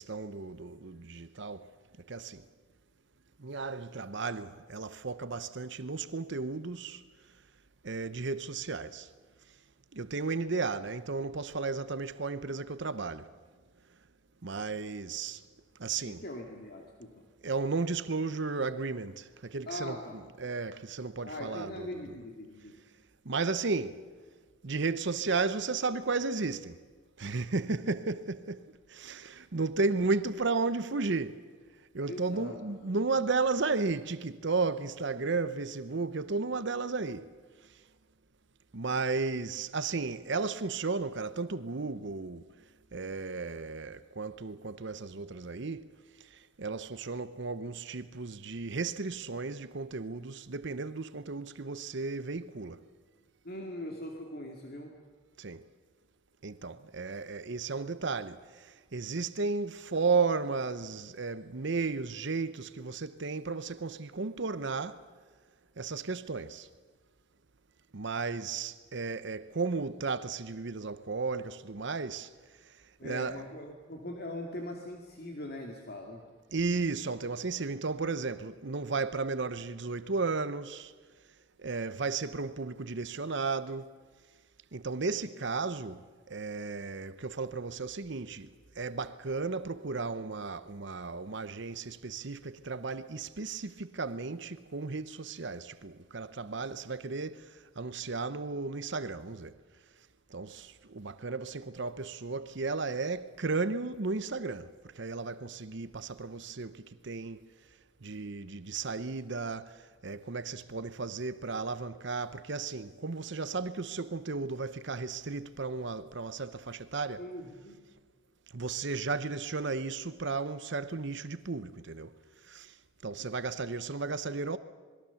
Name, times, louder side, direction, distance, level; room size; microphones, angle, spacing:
voice 1, 0.0-1.7 2.0-2.5 3.4-7.0 7.8-9.1 9.9-13.3 14.4-15.4 15.8-16.2 17.4-22.0 23.2-24.0 24.6-26.8 27.2-31.5 31.9-37.3 38.7-42.4 42.9-46.0 46.2-52.8 55.4-55.6 56.4-65.0 65.8-66.7 67.9-72.3 72.6-72.7 73.0-73.4 76.5-80.9 81.6-83.9 84.7-99.6 100.3-107.5 108.0-117.3 118.5-122.1 122.4-122.8 123.0-124.6, right 4 dB, 60° right, 0.8 m, -34 dB
voice 2, 16.1-17.2 19.7-20.2 21.2-22.8 32.1-32.6 53.4-55.0 73.0-76.3 117.2-117.8 123.2-123.3, left 1 dB, 50° left, 2.4 m, -41 dB
27.0 x 21.0 x 7.1 m
head